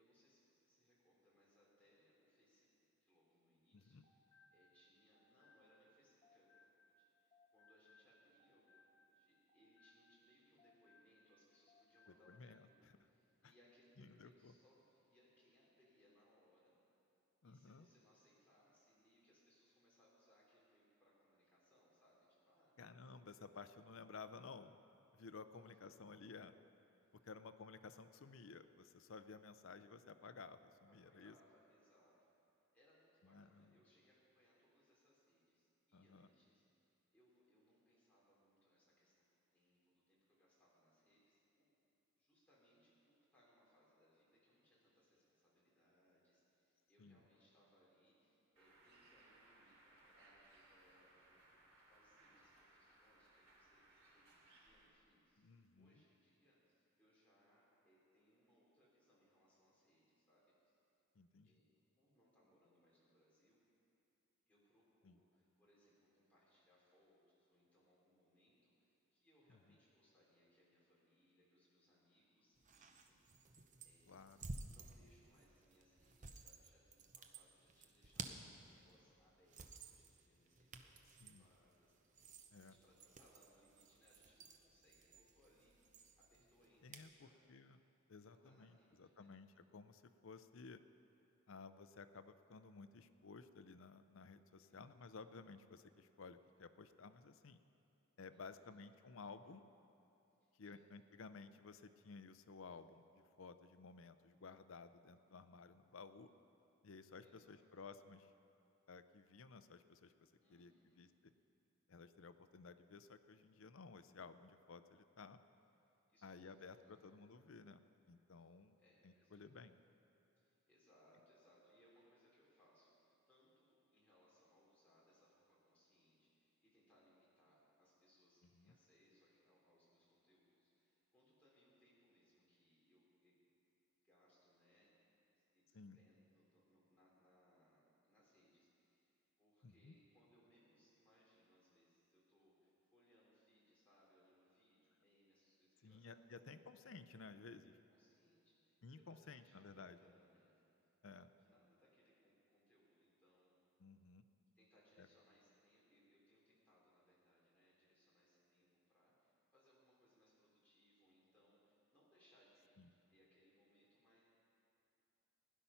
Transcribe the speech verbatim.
Eu não sei se você se recorda, mas até o Facebook, logo no início, Uhum. eh, tinha não, não era nem o Facebook, era o Orkut. Quando a gente abria o Orkut, ele tinha ti meio que um depoimento, as pessoas podiam mandar um Depoimento. depoimento, e aquele Muito depoimento bom. só via quem abria na hora. E se Aham. você não aceitasse, meio que as pessoas começaram a usar aquele meio que pra comunicação, sabe, tipo: "Ah, Caramba, essa parte eu não lembrava não. Virou a comunicação ali, é porque era uma comunicação que sumia, você só via a mensagem e você apagava, sumia, era isso? apagava", exato. Era muito bacana, eu Caramba. cheguei a acompanhar todas essas redes. E Aham. antes, eu não eu não pensava muito nessa questão do tempo, do tempo que eu gastava nas redes, por justamente por estar numa fase da vida que eu não tinha tantas responsabilidades, eu Sim. realmente estava ali, eh, tentando me encontrar, tentando fazer as coisas que eu gosto, que é fazer tecnologia, enfim. Hoje Uhum. em dia, eu já, eh, tenho uma outra visão em relação às redes, sabe. Entendi. Eh, por não estar morando mais no Brasil, eu Sim. procuro, por exemplo, compartilhar fotos ou então algum momento que eu Uhum. realmente gostaria que a minha família, que os meus amigos vissem. Eh, Claro. não deixo mais as minhas redes, já já no passado eu já tinha deixado elas abertas, que deveriam ser sempre Sim. privadas, justamente É. para tentar dar um limite, né, a gente nunca consegue, botou ali, apertou enter, É, porque não dá mais exatamente, limite, né. exatamente. É como se fosse, ah, você acaba ficando muito exposto ali na na rede social, né, mas obviamente você que escolhe o que quer postar, mas assim, é basicamente um álbum que an É, antigamente você tinha aí o seu álbum de fotos, de momentos guardado dentro do armário, no baú, e aí só as pessoas exato. próximas, ah, que viam, né, só as pessoas que você queria que Uhum. visse, elas teriam a oportunidade de ver, só que hoje em dia não, esse álbum de fotos ele tá aí Exposto, aberto para né. todo mundo ver, né, então É, tem que escolher bem. exatamente. E Exato, exato. E é uma coisa que eu faço, tanto em relação a usar dessa forma consciente e tentar limitar as pessoas que têm uhum, acesso a ao aos meus conteúdos, quanto também o tempo mesmo que eu e gasto, né, se sim, vendo no no na na nas redes. uhum, Porque quando eu menos imagino, às vezes, eu tô folheando o feed, sabe, olhando vídeo, meme, essas coisas sim, e é e até engraçadas, inconsciente, né, às vezes, consciente, eu tô inconsciente na fechando o verdade, Instagram, não é? vi nada daquele con conteúdo, então Uhum, tentar é, direcionar esse tempo eu eu tenho tentado, na verdade, né, direcionar esse tempo para fazer alguma coisa mais produtiva ou então não deixar de sim. de ter aquele momento, mas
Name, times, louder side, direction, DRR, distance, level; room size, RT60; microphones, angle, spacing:
voice 1, 0.0-16.8 17.4-22.7 27.0-27.3 31.0-32.3 32.7-60.8 61.4-61.7 62.0-63.6 64.5-73.2 73.8-74.2 74.7-87.4 88.3-89.3 94.5-95.1 98.3-98.8 100.4-100.9 107.2-107.6 110.4-111.0 115.9-117.0 118.8-119.5 120.3-133.5 134.0-146.2 147.9-150.5 151.4-153.5 154.6-164.2, equal, 5° left, -7 dB, 3.5 m, -74 dB
voice 2, 3.7-4.0 12.3-12.9 14.0-14.5 17.4-17.9 22.8-24.8 25.1-26.5 27.2-31.3 33.2-33.7 35.9-36.3 47.0-47.2 55.4-55.9 61.2-61.6 65.0-65.2 74.1-74.4 81.2-81.4 82.5-82.8 86.8-87.8 88.1-90.8 91.5-97.6 98.2-99.6 100.5-106.3 106.8-108.3 108.9-111.3 111.9-115.4 116.2-118.8 119.0-119.8 128.5-128.7 135.7-136.0 139.6-139.9 145.8-147.8 148.8-150.0 151.0-151.3 153.8-154.2 155.0-155.1 162.8-162.9, left 4 dB, 70° left, 11 dB, 0.5 m, -56 dB
sound 1, 3.8-7.0 7.3-11.4 11.7-12.5, left 4 dB, 25° left, 1.7 m, -71 dB
Bird, 48.6-54.9, right 2 dB, 85° right, 3.0 m, -67 dB
sound 2, 72.6-87.1, right 3 dB, 35° right, 0.7 m, -56 dB
16.0 x 10.5 x 5.7 m, 2.8 s
head